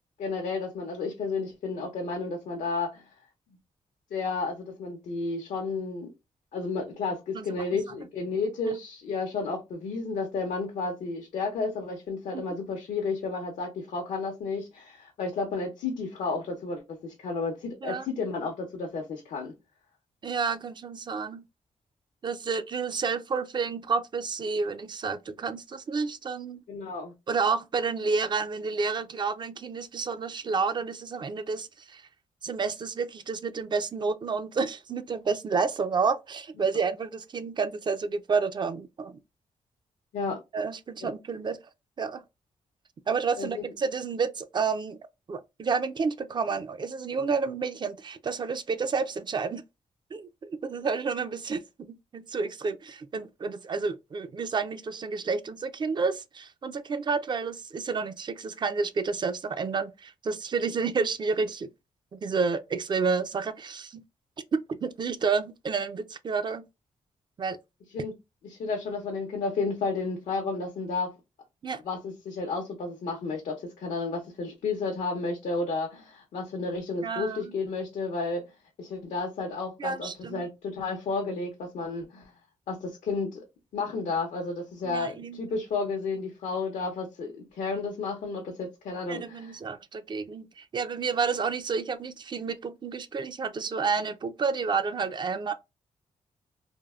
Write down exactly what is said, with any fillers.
generell, dass man, also ich persönlich bin auch der Meinung, dass man da sehr, also dass man die schon, also man, klar, es ist genetisch, genetisch ja schon auch bewiesen, dass der Mann quasi stärker ist, aber ich finde es halt immer super schwierig, wenn man halt sagt, die Frau kann das nicht, weil ich glaube, man erzieht die Frau auch dazu, dass er das nicht kann, aber man erzieht, ja. erzieht den Mann auch dazu, dass er es nicht kann. Ja, kann schon sein. Das ist diese self-fulfilling prophecy, wenn ich sage, du kannst das nicht, dann... Genau. Oder auch bei den Lehrern, wenn die Lehrer glauben, ein Kind ist besonders schlau, dann ist es am Ende des Semesters wirklich das mit den besten Noten und mit den besten Leistungen auch, weil sie einfach das Kind die ganze Zeit so gefördert haben. Ja. Ja, das spielt schon viel mit. Ja. Aber trotzdem, da gibt es ja diesen Witz, ähm, wir haben ein Kind bekommen, ist es ein Junge oder ein Mädchen? Das soll es später selbst entscheiden. Das ist halt schon ein bisschen zu extrem. Wenn, wenn das, also wir sagen nicht, was für ein Geschlecht unser Kind ist, unser Kind hat, weil das ist ja noch nichts fix, das kann sich später selbst noch ändern. Das finde ich sehr schwierig, diese extreme Sache, die ich da in einem Witz gehört habe. Weil ich finde ich find ja schon, dass man dem Kind auf jeden Fall den Freiraum lassen darf, ja. was es sich halt aussucht, was es machen möchte. Ob es jetzt, keine Ahnung, was es für ein Spielzeug haben möchte oder was für eine Richtung es ja. beruflich gehen möchte, weil ich finde, da ist halt auch ja, ganz oft ist halt total vorgelegt, was man, was das Kind machen darf. Also das ist ja, ja typisch vorgesehen, die Frau darf was Karen das machen, ob das jetzt, keine Ahnung. Ja, da bin ich auch dagegen. Ja, bei mir war das auch nicht so, ich habe nicht viel mit Puppen gespielt. Ich hatte so eine Puppe, die war dann halt einmal,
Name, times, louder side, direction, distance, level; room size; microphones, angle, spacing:
voice 1, 0.2-3.0 4.1-6.1 6.5-19.5 26.7-27.1 40.1-40.4 43.4-43.7 67.9-68.1 68.4-71.1 71.8-78.4 78.8-82.3 82.7-83.4 83.7-89.6, left 4 dB, 90° left, 0.7 m, -32 dB
voice 2, 20.2-21.4 22.2-26.6 27.3-32.1 32.4-39.2 40.5-41.6 42.0-42.2 43.1-45.0 45.3-49.6 50.1-61.7 62.1-64.0 64.5-66.6 67.4-67.6 71.6-71.8 77.0-77.6 79.8-80.4 84.8-85.4 89.1-95.5, right 5 dB, 35° right, 0.3 m, -30 dB
3.4 x 2.0 x 2.3 m
cardioid pair, 105°, 13 cm